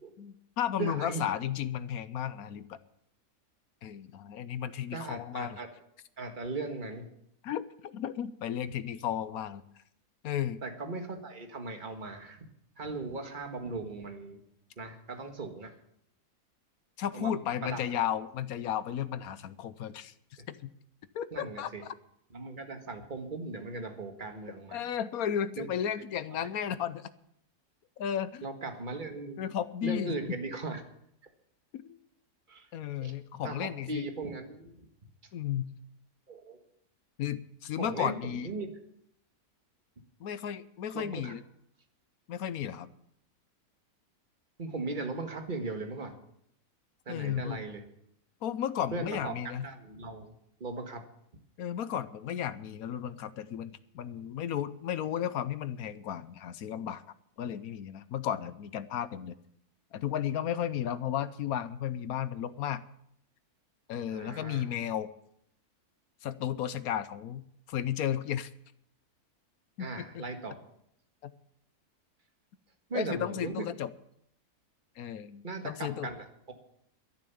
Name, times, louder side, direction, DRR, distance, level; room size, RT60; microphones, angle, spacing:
voice 1, 0.2-2.8 3.8-5.6 7.4-9.6 10.2-10.6 17.0-20.1 20.5-20.7 21.1-21.7 24.7-27.1 28.0-28.4 29.4-30.1 31.7-32.0 32.7-34.1 35.3-35.7 37.2-38.5 40.2-41.4 42.3-42.9 47.1-47.6 48.4-49.7 51.6-57.0 57.4-59.3 59.9-62.8 63.9-65.1 66.2-68.5 69.8-70.2 71.2-71.3 72.9-73.9 75.0-76.1, left 9 dB, 70° left, 14 dB, 1.2 m, -34 dB
voice 2, 0.8-1.2 4.9-5.7 6.2-7.1 10.6-12.5 12.8-14.4 14.8-15.7 17.1-18.1 21.3-21.8 22.3-24.9 25.6-25.7 26.4-26.5 28.4-29.4 29.8-30.8 32.5-32.7 33.0-33.1 33.4-34.8 36.3-36.6 37.8-38.7 40.9-41.4 44.6-46.1 47.1-47.8 48.9-49.4 49.6-50.3 50.6-51.0 64.1-64.7 69.8-70.6 72.9-73.7 75.4-76.5, right 3 dB, 30° right, 5 dB, 1.8 m, -38 dB
13.0 x 11.0 x 7.0 m, 0.73 s
omnidirectional pair, 1.6 m